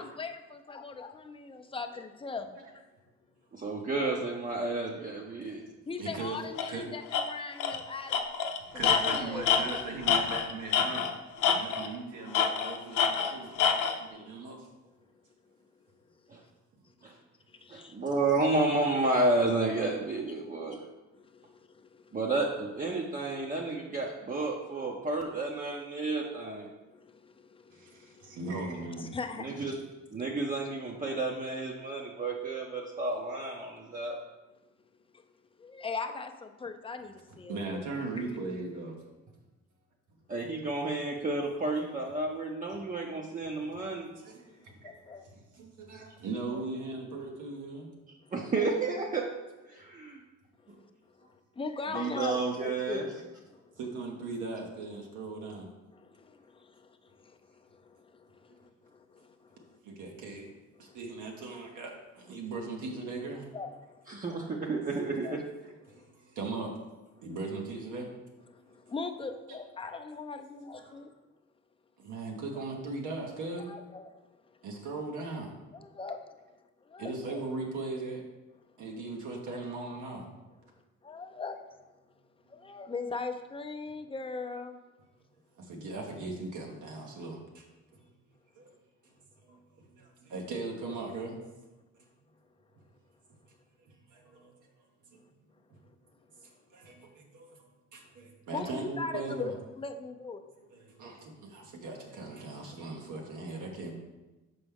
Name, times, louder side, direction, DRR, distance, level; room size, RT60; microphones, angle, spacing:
voice 1, 0.0-2.6 5.9-8.2 8.8-9.5 14.2-14.3 17.5-18.0 21.1-22.2 26.9-28.4 29.0-29.6 35.6-37.8 44.8-45.3 46.5-46.6 51.1-51.3 51.5-53.7 55.9-59.8 60.8-61.0 63.5-64.0 65.2-65.4 65.9-66.1 68.5-71.1 73.6-74.1 75.7-76.3 76.9-77.4 81.0-81.6 82.5-84.8 98.5-100.4, left 4 dB, 20° left, 6 dB, 0.5 m, -40 dB
voice 2, 3.5-5.6 16.3-16.4 17.0-17.1 17.7-20.8 22.1-26.7 29.4-29.8 30.1-34.2 40.3-44.1 48.3-49.3 49.7-50.2 51.9-53.1 64.1-65.4, right 2 dB, 25° right, -1 dB, 0.6 m, -31 dB
voice 3, 6.0-6.9 8.6-11.1 11.4-14.7 27.7-29.1 37.3-39.0 43.7-43.8 44.1-47.9 51.2-51.3 53.8-55.7 59.8-60.5 60.8-63.5 65.9-66.7 67.2-68.1 69.5-69.6 70.7-71.0 72.0-73.7 74.6-75.5 77.0-78.3 78.8-80.3 85.5-87.7 88.5-88.6 89.4-89.6 90.0-91.4 93.9-94.5 95.1-95.2 96.4-97.5 97.9-99.5 100.6-103.9, right 3 dB, 80° right, 0 dB, 1.0 m, -39 dB
Tools, 6.6-6.7 7.1-7.2 7.6-7.8 8.1-11.1 11.4-12.0 12.3-14.0, left 7 dB, 85° left, 0.6 m, -27 dB
6.2 x 4.4 x 3.5 m, 1.1 s
cardioid pair, 90°, 30 cm